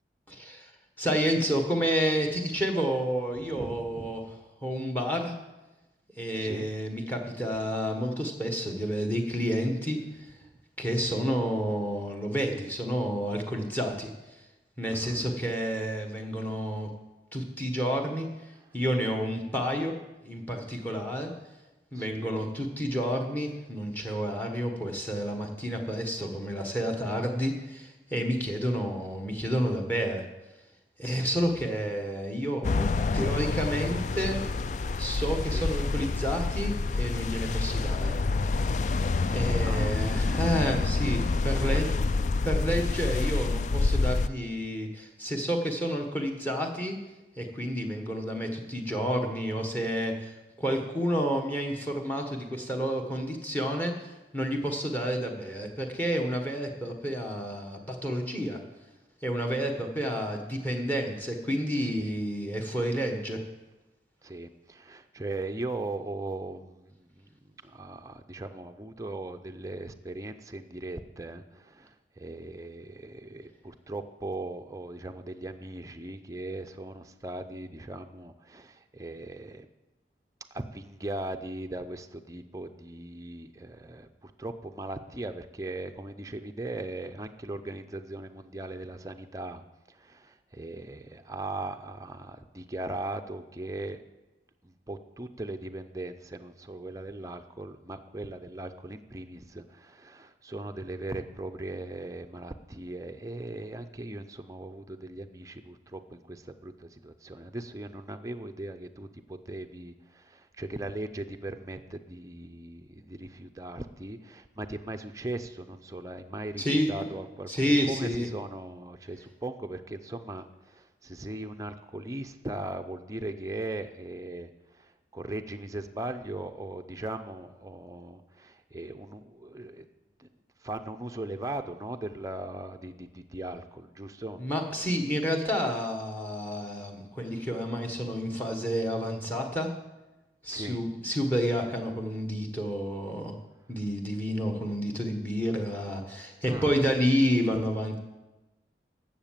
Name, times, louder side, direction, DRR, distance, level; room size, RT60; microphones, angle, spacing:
voice 1, 0.3-0.7 1.0-5.3 6.2-10.3 10.8-14.4 14.8-16.9 17.3-20.0 20.2-21.3 21.9-30.2 31.0-34.4 35.0-38.1 39.3-41.9 42.4-47.0 47.4-58.6 59.2-63.4 116.6-116.9 117.5-118.3 134.4-139.7 140.4-143.3 143.7-148.0, equal, 10° left, 4 dB, 1.3 m, -30 dB
voice 2, 3.4-4.2 6.4-6.7 11.0-11.3 14.8-15.3 21.9-22.3 31.1-31.5 35.5-35.7 39.6-40.0 41.5-42.0 61.8-62.2 64.2-79.7 80.5-89.6 89.9-94.0 94.6-117.5 117.9-129.9 130.2-130.3 130.6-134.4 140.5-140.8 146.5-146.8, right 2 dB, 20° right, 6 dB, 0.5 m, -39 dB
sound 1, 32.6-44.3, left 3 dB, 40° left, 0.3 m, -27 dB
12.0 x 7.4 x 7.4 m, 1.1 s
head